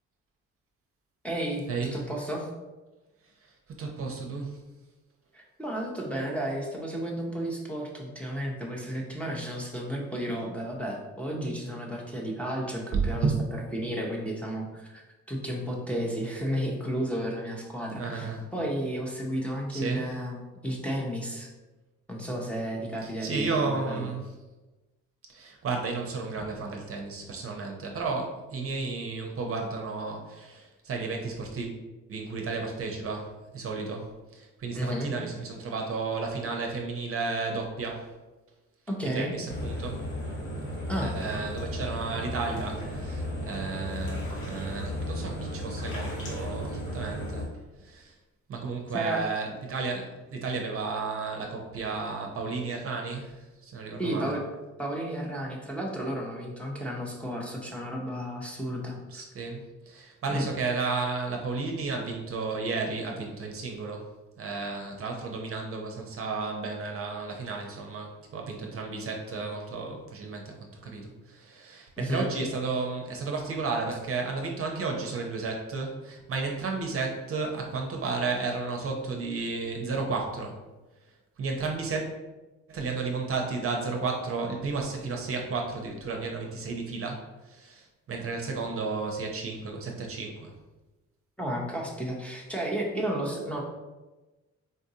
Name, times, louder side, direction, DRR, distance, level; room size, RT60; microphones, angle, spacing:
voice 1, 1.2-2.5 5.3-21.5 22.1-24.1 34.7-35.1 38.9-39.3 40.9-41.1 48.9-49.2 54.0-54.4 54.8-59.2 60.3-60.5 72.0-72.3 91.4-93.6, equal, 5° left, -3 dB, 0.6 m, -32 dB
voice 2, 3.4-4.6 12.9-13.4 17.9-18.5 19.7-20.1 23.0-24.3 25.3-31.7 32.1-38.1 39.1-40.0 41.0-47.5 47.8-48.1 48.5-54.3 59.1-64.1 64.4-80.6 81.4-82.0 82.7-90.5, right 4 dB, 50° right, 1 dB, 0.6 m, -33 dB
sound 1, 39.5-47.5, left 1 dB, 90° left, 1.1 m, -34 dB
3.9 x 2.5 x 2.7 m, 1.1 s
cardioid pair, 90°, 30 cm